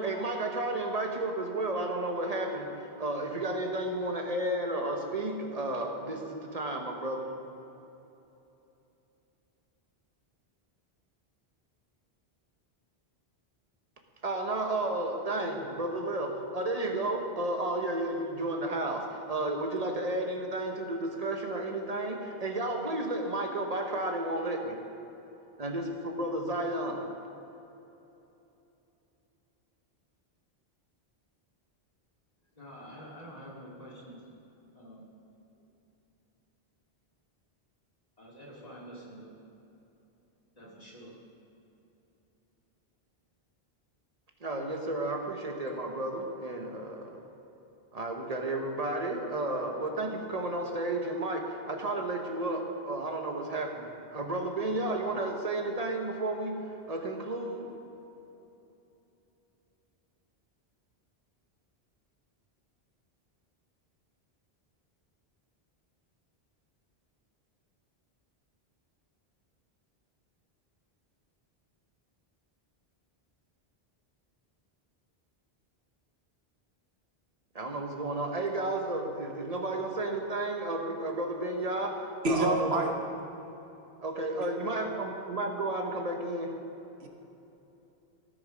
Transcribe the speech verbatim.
Hey, Mike, I tried to invite you up as well. I don't know what happened. Uh, if you got anything you want to add or, or speak, uh, this is the time, my brother. Uh, no, uh, dang, brother Lil. Uh, there you go. Uh, oh, yeah, yeah, you joined the house. Uh, would you like to add anything to the discussion or anything? And y'all, please let Mike up. I tried, it won't let me. And this is for Brother Zion. No, I don't have any questions. Um, I was edifying listening to that for sure. Uh, yes, sir. I appreciate that, my brother. And uh, all right, we got everybody. Uh, well, thank you for coming on stage. And Mike, I try to let you up. Uh, I don't know what's happening. Uh, Brother Ben, y'all, you want to say anything before we uh, conclude? I don't know what's going on. Hey guys, uh, is, is nobody gonna say anything? Uh, uh, Brother Ben, y'all. He's on the mic. Okay, uh, you might um, you might go out and come back in.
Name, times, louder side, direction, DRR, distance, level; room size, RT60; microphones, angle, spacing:
voice 1, 0.0-7.3 14.2-24.8 25.6-27.1 44.4-47.2 47.9-57.7 77.5-82.7 84.0-86.5, right 2 dB, 40° right, 3 dB, 1.3 m, -32 dB
voice 2, 32.5-34.2 34.7-35.1 35.6-35.7 38.2-39.3 40.6-41.1, equal, 40° left, -5 dB, 2.4 m, -47 dB
voice 3, 82.2-82.9 84.4-84.5 87.0-87.1, right 2 dB, 80° right, 2 dB, 1.5 m, -27 dB
17.5 x 6.8 x 5.2 m, 2.9 s
omnidirectional pair, 1.0 m